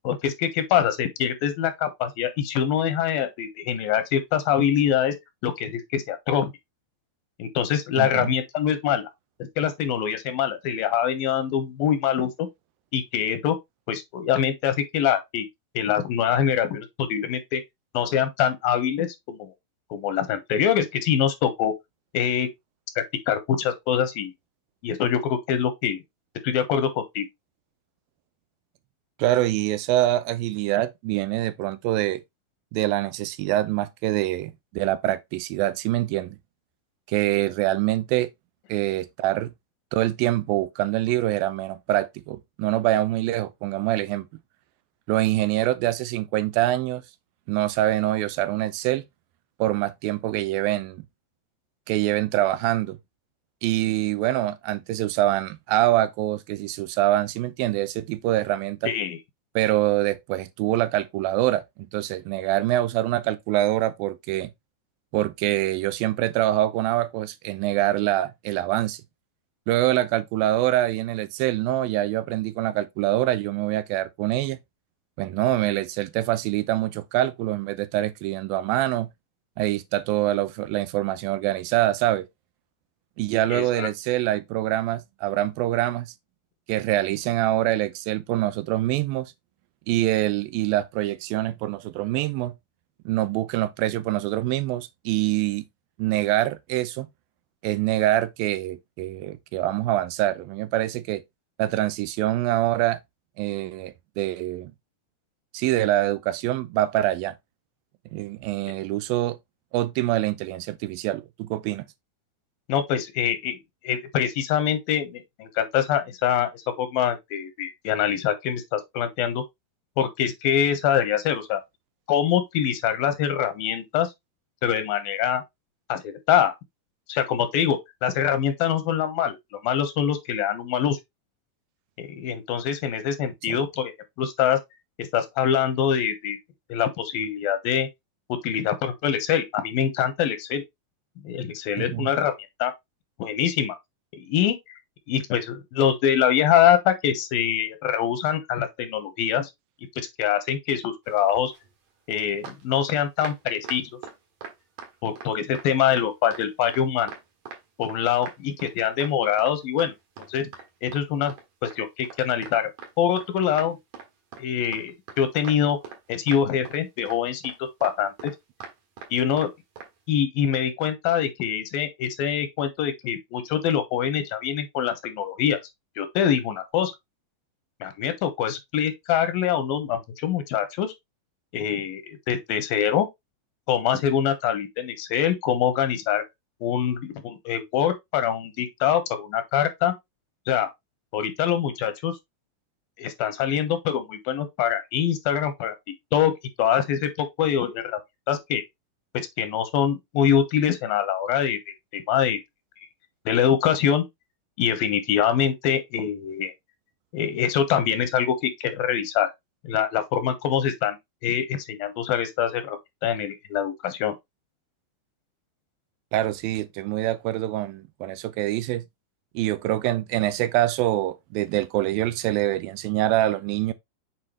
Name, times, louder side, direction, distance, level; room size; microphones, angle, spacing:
voice 1, 0.0-5.1 5.4-6.5 7.4-9.1 9.6-12.5 12.9-13.6 13.9-15.5 15.7-17.6 17.9-19.5 19.9-21.7 22.1-22.5 23.0-24.3 24.8-26.0 26.4-27.3 58.8-59.2 83.5-83.9 112.7-113.6 113.8-119.4 120.0-121.6 122.1-124.1 124.6-125.4 125.9-126.5 127.1-129.4 129.6-131.0 132.0-133.9 134.2-134.6 135.0-136.4 136.7-137.9 138.3-140.6 141.2-142.3 142.6-142.7 143.2-143.8 144.2-144.6 145.1-149.5 150.0-151.5 152.1-153.9 155.0-157.1 157.8-159.9 160.3-160.5 160.8-161.3 161.6-162.7 163.0-163.8 164.4-165.8 166.1-168.3 169.1-169.5 170.1-175.6 176.0-176.9 177.8-180.9 181.5-183.1 183.7-186.2 186.6-189.9 190.5-190.7 191.1-192.1 193.0-195.7 196.1-196.3 196.6-198.0 198.3-198.6 199.1-202.4 203.3-204.0 204.6-206.5 207.1-209.3 209.6-211.0 211.2-212.8 213.0-214.1, left 9 dB, 85° left, 2.9 m, -24 dB
voice 2, 8.0-8.3 29.2-32.2 32.7-36.4 37.1-38.3 38.7-39.5 39.9-44.3 45.1-47.0 47.5-49.0 49.6-51.0 51.9-53.0 53.6-58.9 59.6-64.5 65.1-69.0 69.7-74.6 75.2-79.1 79.6-82.3 83.2-86.1 86.7-89.3 89.9-92.5 93.1-95.6 96.0-97.1 97.6-101.2 101.6-103.0 103.4-104.7 105.5-107.3 108.1-109.4 109.7-111.9 133.5-133.6 141.8-142.1 216.1-218.8 219.4-223.7, right 15 dB, 90° right, 2.5 m, -25 dB
sound 1, 151.1-151.7 152.4-155.3 155.5-156.8 157.1-158.0 158.2-158.7 159.0-159.1 159.4-159.5 159.8-159.9 160.2-161.0 161.3-163.3 163.5-164.1 164.3-164.4 164.7-165.2 165.4-166.0 166.3-166.8 167.1-167.2 167.4-169.1 169.4-169.5 169.8-169.9, right 6 dB, 65° right, 3.2 m, -41 dB
7.6 x 4.6 x 3.2 m
omnidirectional pair, 4.1 m